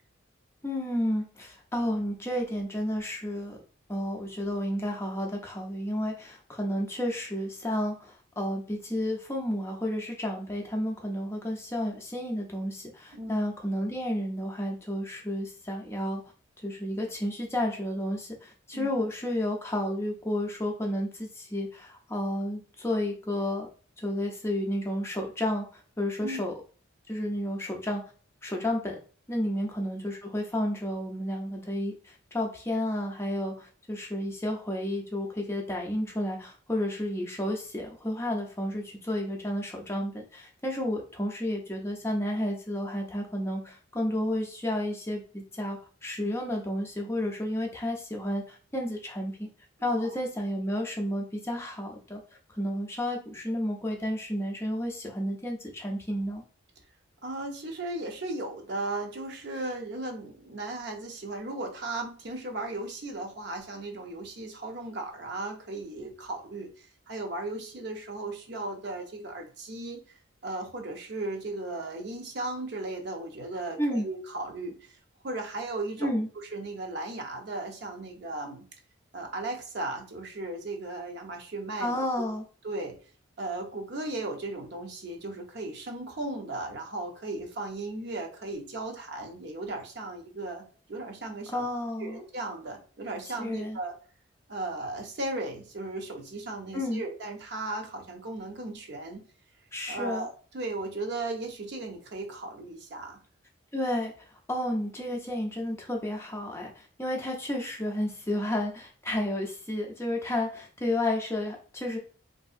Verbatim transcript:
嗯，哦，你这一点真的是，呃，我觉得我应该好好的考虑。因为可能确实像，呃，比起父母啊，或者是长辈，他们可能会更希望有新意的东西。嗯。那可能恋人的话就是想要就是一个情绪价值的东西。其实嗯。我是有考虑过说可能自己，呃，做一个就类似于那种手账，或者说嗯。手就是那种手账手账本。那里面可能就是会放着我们两个的一照片啊，还有就是一些回忆，就我可以给它打印出来，或者是以手写绘画的方式去做一个这样的手账本。但是我同时也觉得像男孩子的话，他可能更多会需要一些比较实用的东西，或者说因为他喜欢电子产品，然后我就在想有没有什么比较好的，可能稍微不是那么贵，但是男生又会喜欢的电子产品呢？呃，其实也是有的，就是这个男孩子喜欢如果他平时玩儿游戏的话，像那种游戏操纵杆儿啊，可以考虑。还有玩儿游戏的时候需要的这个耳机，呃，或者是这个音箱之类的，我觉得可以嗯。考虑。或者还有一种嗯。就是那个蓝牙的，像那个，呃，Alexa，就是这个亚马逊卖的哦。对，呃，谷歌也有这种东西，就是可以声控的，然后可以放音乐，可以交谈，也有点儿像一个有点儿像个小机器人哦，这样的，有点儿像那个，机器人。呃，Siri，就是手机上那个嗯。Siri，但是它好像功能更全。呃，是。对，我觉得也许这个你可以考虑一下。对，哦，你这个建议真的特别好哎。因为他确实很喜欢打游戏，就是他对外设确实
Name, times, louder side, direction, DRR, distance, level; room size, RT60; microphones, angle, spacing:
voice 1, 0.6-3.6 3.9-16.2 16.6-23.7 24.0-26.5 27.1-28.0 28.4-29.0 29.3-49.5 49.8-52.2 52.5-56.4 73.8-74.1 76.0-76.3 81.8-82.4 91.5-92.2 93.4-93.8 96.7-97.0 99.7-100.3 103.7-112.0, left 1 dB, 10° left, 0 dB, 0.5 m, -31 dB
voice 2, 57.2-70.0 70.4-75.0 75.2-78.7 79.1-82.0 82.6-83.0 83.4-91.7 92.0-93.9 94.5-99.2 99.9-100.3 100.5-103.2, right 2 dB, 55° right, 3 dB, 0.6 m, -36 dB
3.5 x 2.6 x 2.4 m, 0.40 s
head